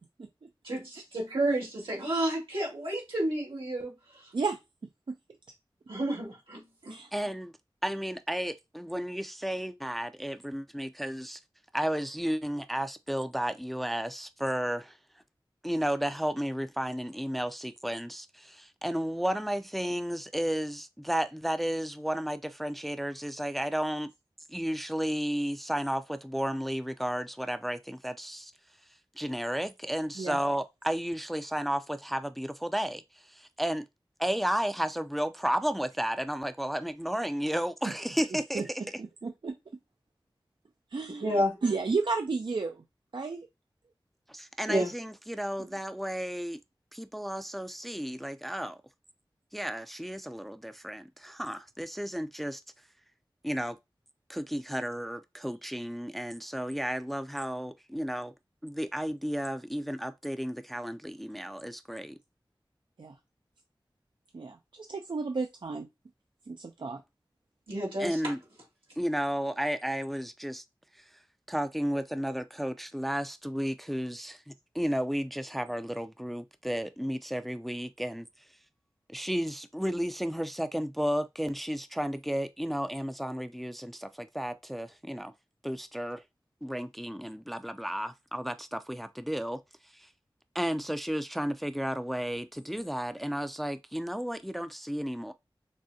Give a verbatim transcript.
to, the courage to say, oh, I can't wait to meet with you. Yeah. Right. And I mean, I when you say that, it reminds me because I was using ask bill dot U S for, you know, to help me refine an email sequence. And one of my things is that that is one of my differentiators is like, I don't usually sign off with warmly, regards, whatever. I think that's generic. And Yeah. so I usually sign off with have a beautiful day. And A I has a real problem with that. And I'm like, well, I'm ignoring you. Yeah. Yeah, you got to be you, right? And I Yeah. think, you know, that way people also see, like, oh, yeah, she is a little different. Huh. This isn't just, you know, cookie cutter coaching. And so, yeah, I love how, you know, the idea of even updating the Calendly email is great. Yeah. Yeah. Just takes a little bit of time and some thought. Yeah, it does. And, you know, I, I was just talking with another coach last week who's, you know, we just have our little group that meets every week, and she's releasing her second book, and she's trying to get, you know, Amazon reviews and stuff like that to, you know, boost her ranking and blah, blah, blah, all that stuff we have to do. And so she was trying to figure out a way to do that. And I was like, you know what you don't see anymore?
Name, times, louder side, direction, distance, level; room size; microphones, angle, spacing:
voice 1, 0.6-4.3 5.9-7.0 41.2-41.6 44.7-44.9 67.7-68.3, right 1 dB, 90° right, 2.2 m, -30 dB
voice 2, 7.1-7.5 7.8-11.4 11.7-15.0 15.6-24.1 24.5-28.5 29.2-33.9 34.2-38.8 44.3-46.6 46.9-48.8 49.5-52.6 53.4-53.8 54.3-58.3 58.6-62.2 68.0-68.4 69.0-70.6 71.5-78.3 79.1-85.3 85.6-86.2 86.6-89.6 89.9-90.1 90.5-95.3, equal, ahead, 0.4 m, -33 dB
voice 3, 39.0-39.5 40.9-41.2 41.6-42.8 43.1-43.5 45.6-45.7 63.0-63.2 64.3-65.9 66.5-67.0, right 4 dB, 65° right, 0.5 m, -32 dB
6.1 x 2.1 x 2.7 m
wide cardioid pair, 40°, 9 cm